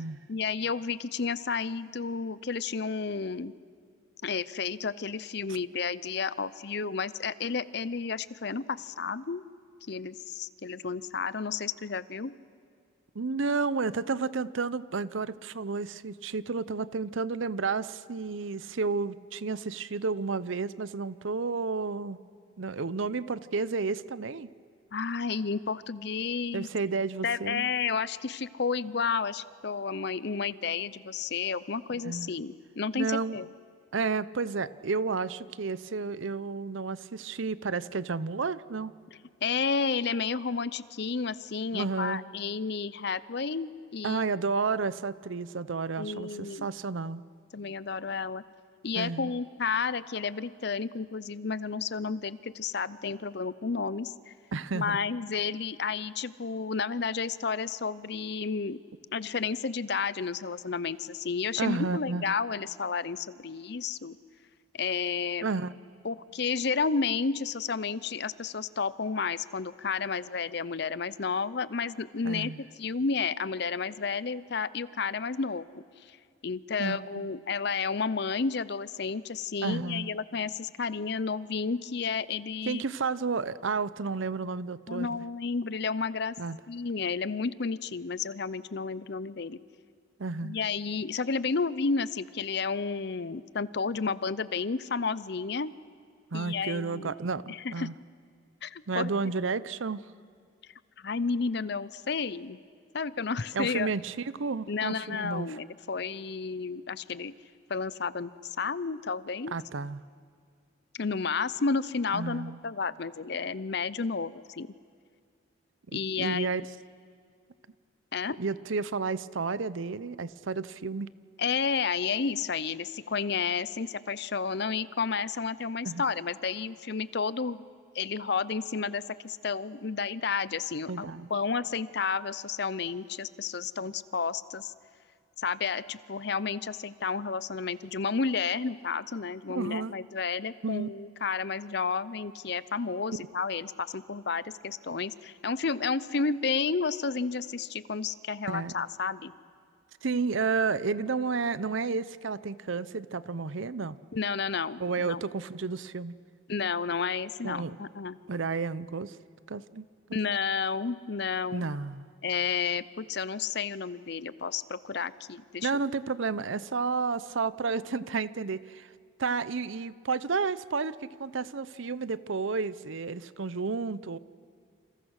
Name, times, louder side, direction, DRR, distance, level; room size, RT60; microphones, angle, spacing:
voice 1, 0.3-3.5 4.2-9.4 9.9-12.3 24.9-26.7 27.2-33.5 39.4-44.2 46.0-46.7 47.5-48.4 48.8-54.3 54.7-58.8 59.1-64.2 64.7-65.5 66.0-72.5 72.8-75.7 76.1-76.2 76.4-82.8 84.9-86.3 86.7-89.6 90.4-95.7 96.3-97.1 97.5-97.9 98.6-99.1 101.0-102.6 102.9-103.9 104.7-107.3 107.7-109.5 110.9-114.7 115.9-116.5 118.1-118.4 121.4-127.6 127.9-134.7 135.4-149.3 154.1-155.2 156.5-158.2 160.1-161.6 162.2-165.7, left 5 dB, 55° left, 17 dB, 0.6 m, -31 dB
voice 2, 13.1-22.2 22.6-24.5 26.5-27.7 32.0-32.3 32.9-33.5 33.9-38.9 41.7-42.2 44.0-47.2 48.9-49.3 54.5-55.0 61.6-62.3 65.4-65.7 72.2-72.6 76.8-77.3 79.6-80.1 82.6-85.2 86.4-86.6 90.2-90.6 96.3-97.9 98.9-100.0 103.5-105.6 109.5-110.0 112.1-112.6 115.9-116.6 118.4-121.1 125.8-126.0 130.9-131.3 139.5-139.9 140.6-140.9 143.1-143.3 148.5-148.7 150.0-154.0 154.8-156.2 157.4-157.8 158.3-159.2 159.5-160.2 161.5-162.1 165.6-168.9 169.2-174.2, right 4 dB, 75° right, 17 dB, 0.7 m, -31 dB
28.5 x 28.0 x 6.5 m, 2.2 s
head